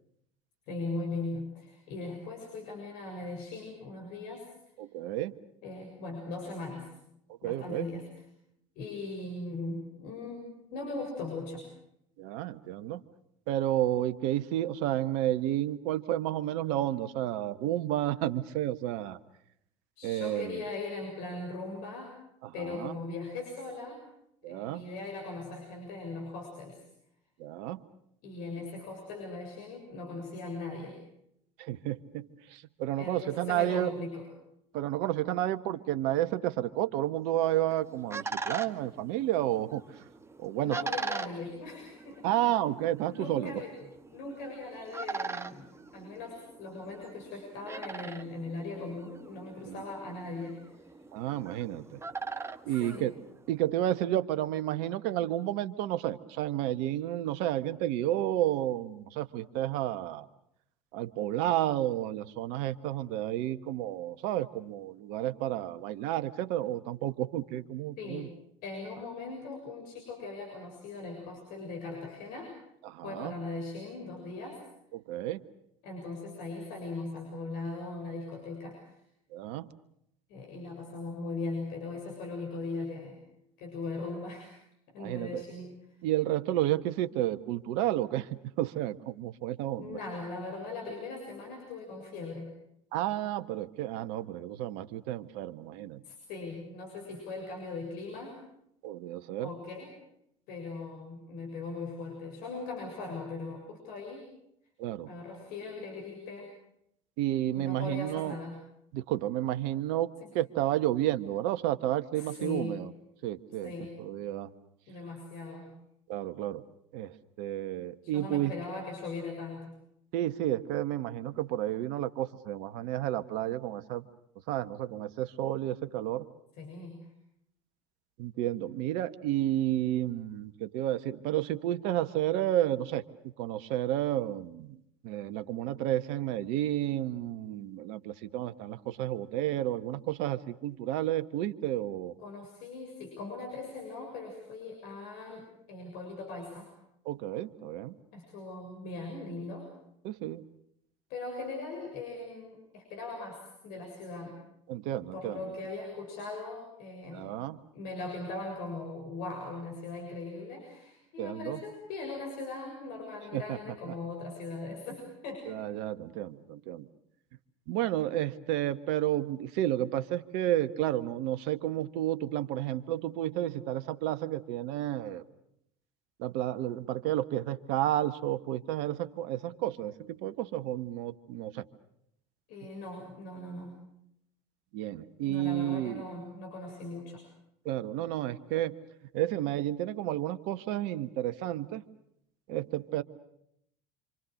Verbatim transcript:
Sí, muy lindo. Y después fui también a Medellín unos días, Ok, eh, bueno, dos semanas, ok, ok. bastantes días. Y mm, no me gustó mucho. Ya, entiendo. Pero, ¿y qué hiciste? O sea, en Medellín, ¿cuál fue más o menos la onda? O sea, rumba, no sé, o sea, Yo eh, quería ir en plan rumba, pero ajá, como viajé sola, eh, ya, mi idea era conocer gente en los hostels. ya. Y en ese hostel de Medellín no conocía a nadie. Pero no conociste a Entonces se me nadie, complicó. pero no conociste a nadie porque nadie se te acercó, todo el mundo iba como en su plan, en familia, o, o bueno, No so- había nadie. ah, ok, estabas tú sola, Nunca, pues. nunca había nadie, al menos los momentos que yo estaba en el, en el área común, no me cruzaba a nadie. Ah, imagínate. Y que, Sí. y que te iba a decir yo, pero me imagino que en algún momento, no sé, o sea, en Medellín, no sé, alguien te guió, no sé, fuiste a, al poblado, a las zonas estas donde hay como, ¿sabes? Como lugares para bailar, etcétera, o tampoco, que como, como, Sí, en un momento un chico que había conocido en el hostel de Cartagena fue ajá, para Medellín dos días, ok, entonces ahí salimos al poblado a una discoteca, ya, eh, y la pasamos muy bien, pero ese fue el único día que, que tuve rumba en imagínate. Medellín. ¿Y el resto de los días que hiciste? ¿Cultural o qué? O sea, ¿cómo fue la onda? Nada, la verdad la primera semana estuve con fiebre. Ah, pero es que, ah, no, pero es que tú además estuviste enfermo, imagínate. Sí, no sé si fue el cambio de clima Podría ser. o qué, pero me pegó muy fuerte. Yo nunca me enfermo, pero justo ahí me Claro. agarró fiebre, gripe Y y me no podía hacer imagino, nada. disculpa, me imagino Sí, que estaba lloviendo, ¿verdad? O sea, estaba el clima así húmedo. sí, Sí, sí, que sí, podía. demasiado. Claro, claro. Este, Yo y no me pudiste. esperaba que lloviera tanto. Sí, sí, es que me imagino que por ahí vino la cosa. O sea, además venías de la playa con esa, tú sabes, no sé, con ese sol y ese calor. Sí. Entiendo. Mira, y mm, ¿qué te iba a decir? Pero si pudiste hacer, eh, no sé, y conocer eh, eh, la Comuna trece en Medellín, la placita donde están las cosas de Botero, algunas cosas así culturales, ¿pudiste? O, Conocí, sí, como una trece no, pero fui a el pueblito Paisa. ok, está bien. Estuvo bien, lindo. Sí, sí, Pero en general eh, esperaba más de la ciudad. entiendo, Por lo entiendo. que había escuchado, eh, Ya, me lo pintaban como, wow, una ciudad increíble. Y me entiendo. pareció bien, una ciudad normal, grande como otras ciudades. Ya, ya, te entiendo, te entiendo. Bueno, este, pero sí, lo que pasa es que, claro, no, no sé cómo estuvo tu plan. Por ejemplo, tú pudiste visitar esa plaza que tiene la pla- la- el parque de los pies descalzos, ¿pudiste ver esas, co- esas cosas, ese tipo de cosas? O no, no sé. Eh, no, no, no, no. Bien. No, la verdad que Y no, no conocí mucho. claro, no, no, es que, es decir, Medellín tiene como algunas cosas interesantes, este,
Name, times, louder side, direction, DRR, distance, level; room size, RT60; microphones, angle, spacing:
voice 1, 0.7-4.5 5.6-6.9 7.4-8.1 8.8-11.7 20.0-22.2 22.5-24.0 24.5-26.8 28.2-31.0 33.0-34.3 40.6-42.3 43.1-43.8 44.1-50.8 52.7-53.1 68.0-68.3 68.6-72.6 73.0-74.6 75.8-79.0 80.3-83.2 83.6-84.6 84.9-85.8 89.8-92.6 96.0-98.4 99.4-99.9 100.5-104.3 105.1-106.5 107.5-108.6 112.2-112.7 113.6-114.0 114.9-115.8 118.0-119.8 126.6-127.1 142.2-146.7 148.1-149.7 151.1-154.4 155.1-157.3 157.7-165.6 182.5-183.8 185.2-187.2, left 3 dB, 65° left, 1 dB, 7.1 m, -39 dB
voice 2, 4.8-5.3 7.3-7.9 12.2-13.0 13.5-19.2 20.0-20.6 22.4-22.9 24.4-24.8 27.4-27.8 31.6-33.9 34.7-40.0 40.4-40.8 42.2-43.6 49.6-49.8 51.1-52.0 52.6-53.1 53.5-60.3 60.9-68.3 72.8-73.3 74.9-75.4 79.3-79.7 85.0-85.4 86.0-90.0 92.9-96.0 98.8-99.5 104.8-105.1 107.2-108.4 108.9-112.9 113.2-113.7 114.0-114.5 116.1-116.6 116.9-118.5 120.1-124.0 124.5-126.2 128.2-133.0 133.4-142.1 147.0-148.0 150.0-150.4 154.7-155.4 157.1-157.6 161.2-161.6 163.3-163.6 163.9-164.0 165.5-166.9 167.7-175.2 176.2-181.6 182.6-182.7 184.7-186.0 187.6-188.8 189.1-191.8 192.5-193.0, right 13 dB, 65° right, 11 dB, 1.4 m, -31 dB
sound 1, 37.4-53.7, right 4 dB, 15° right, 1.6 m, -41 dB
27.5 x 26.5 x 6.5 m, 0.75 s
hypercardioid pair, 75°, 17 cm